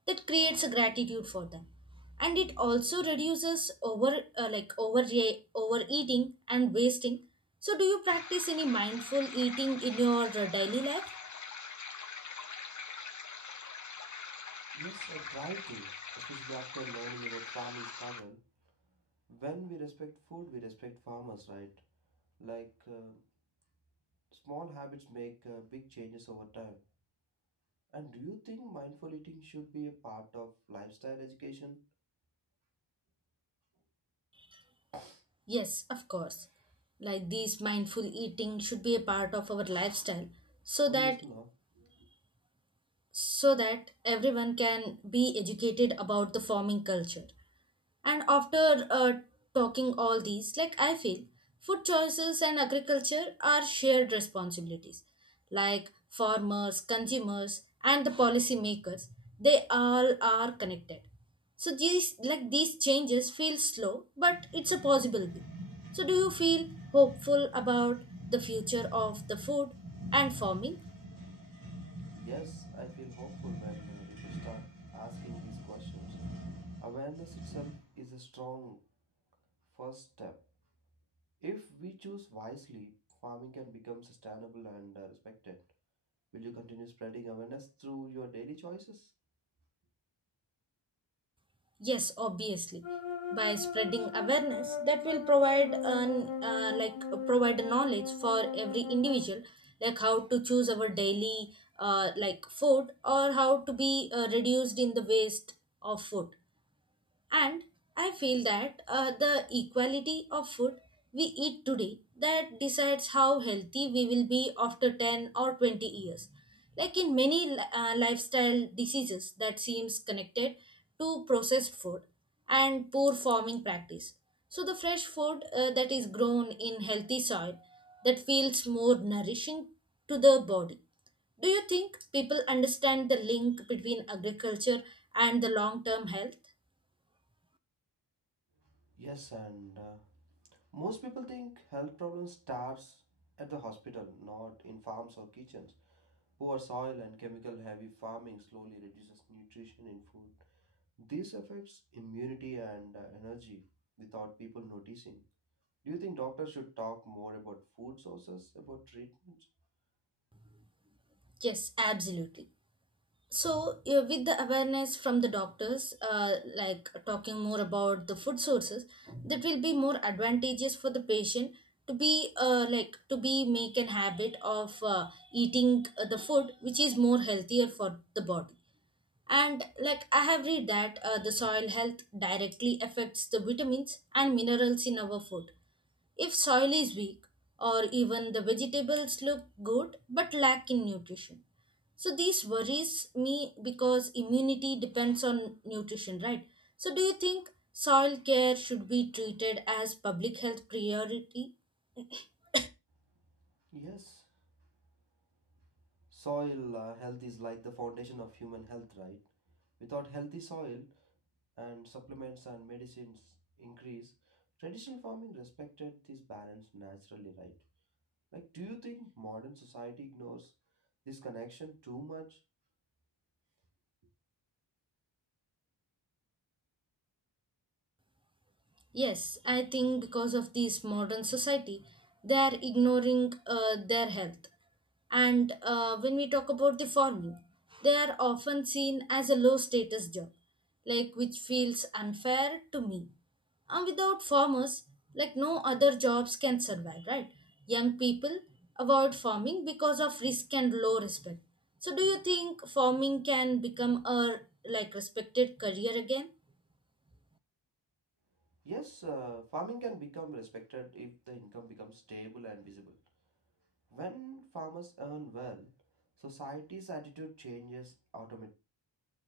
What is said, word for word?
that creates a gratitude for them. And it also reduces over uh, like over overeating and wasting. So do you practice any mindful eating in your uh, daily life? Yes, I try to, especially after learning about farming struggle. When we respect food, we respect farmers, right? Like uh, small habits make uh, big changes over time. And do you think mindful eating should be a part of lifestyle education? Yes, of course. Like these mindful eating should be a part of our lifestyle so कौन that सुना? so that everyone can be educated about the farming culture. And after uh, talking all these, like I feel food choices and agriculture are shared responsibilities. Like farmers, consumers, and the policymakers, they all are connected. So these like these changes feel slow, but it's a possibility. So do you feel hopeful about the future of the food and farming? Yes, I feel hopeful when uh, people start asking these questions. Awareness itself is a strong first step. If we choose wisely, farming can become sustainable and uh, respected. Will you continue spreading awareness through your daily choices? Yes, obviously. By spreading awareness, that will provide an uh, like provide knowledge for every individual, like how to choose our daily uh, like food or how to be uh, reduced in the waste of food. And I feel that uh, the equality of food we eat today that decides how healthy we will be after ten or twenty years. Like in many uh, lifestyle diseases that seems connected to processed food and poor farming practice. So the fresh food uh, that is grown in healthy soil that feels more nourishing to the body. Do you think people understand the link between agriculture and the long term health? Yes, and uh, most people think health problems starts at the hospital, not in farms or kitchens. Poor soil and chemical heavy farming slowly reduces nutrition in food. This affects immunity and uh, energy without people noticing. Do you think doctors should talk more about food sources, about treatments? Yes, absolutely. So, uh, with the awareness from the doctors, uh, like talking more about the food sources, that will be more advantageous for the patient to be uh, like to be make an habit of uh, eating uh, the food which is more healthier for the body. And like I have read that uh, the soil health directly affects the vitamins and minerals in our food. If soil is weak, or even the vegetables look good but lack in nutrition. So these worries me because immunity depends on nutrition, right? So do you think soil care should be treated as public health priority? Yes, soil uh, health is like the foundation of human health, right? Without healthy soil and supplements and medicines increase, traditional farming respected this balance naturally, right? Like, do you think modern society ignores this connection too much? Yes, I think because of this modern society, they are ignoring uh, their health. And uh, when we talk about the farming, they are often seen as a low status job, like which feels unfair to me. And without farmers, like no other jobs can survive, right? Young people avoid farming because of risk and low respect. So, do you think farming can become a like respected career again? Yes, uh, farming can become respected if the income becomes stable and visible. When farmers earn well, society's attitude changes automatically.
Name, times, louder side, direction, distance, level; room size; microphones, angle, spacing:
voice 1, 0.1-1.6 2.2-7.2 7.6-11.3 34.5-34.6 35.5-36.4 37.0-40.3 40.7-41.2 43.1-47.3 48.0-49.2 49.5-51.3 51.6-55.0 55.5-55.8 56.1-59.1 59.4-61.0 61.6-65.4 65.9-68.0 68.3-69.7 70.1-70.8 91.8-92.9 93.3-99.5 99.8-105.4 105.8-106.3 107.3-107.6 108.0-110.8 111.1-116.3 116.8-120.6 121.0-122.0 122.5-124.1 124.5-129.7 130.1-130.8 131.4-136.3 161.4-162.4 163.3-171.5 171.9-178.5 179.3-185.5 186.2-187.1 187.6-191.4 192.0-196.4 196.8-197.4 197.7-201.5 202.0-202.2 202.5-202.7 228.9-231.8 232.2-234.4 235.1-237.4 237.7-240.3 240.9-243.1 243.7-244.8 245.1-247.3 247.7-248.4 248.8-251.4 251.8-254.4 254.6-256.3, right 1 dB, 10° right, 0.7 m, -30 dB
sound 1, 8.1-18.2, left 5 dB, 40° left, 0.9 m, -44 dB
voice 2, 14.7-18.4 19.3-21.7 22.4-23.2 24.4-26.8 27.9-31.8 34.9-35.2 40.9-41.4 41.8-41.9 72.1-74.7 74.9-76.2 76.8-78.8 79.7-80.4 81.4-82.9 83.2-85.6 86.3-89.1 139.0-140.0 140.7-143.0 143.4-146.0 146.4-150.3 151.0-153.6 154.0-155.2 155.8-159.4 203.7-204.3 206.1-209.2 209.8-210.9 211.6-217.5 218.3-220.5 221.1-222.4 258.6-262.9 263.9-265.7 266.2-268.5, right 3 dB, 60° right, 2.4 m, -44 dB
sound 2, 64.2-78.0, right 1 dB, 45° right, 2.4 m, -45 dB
sound 3, 92.8-99.3, left 7 dB, 80° left, 0.9 m, -37 dB
6.3 x 4.8 x 5.5 m
wide cardioid pair, 105°, 46 cm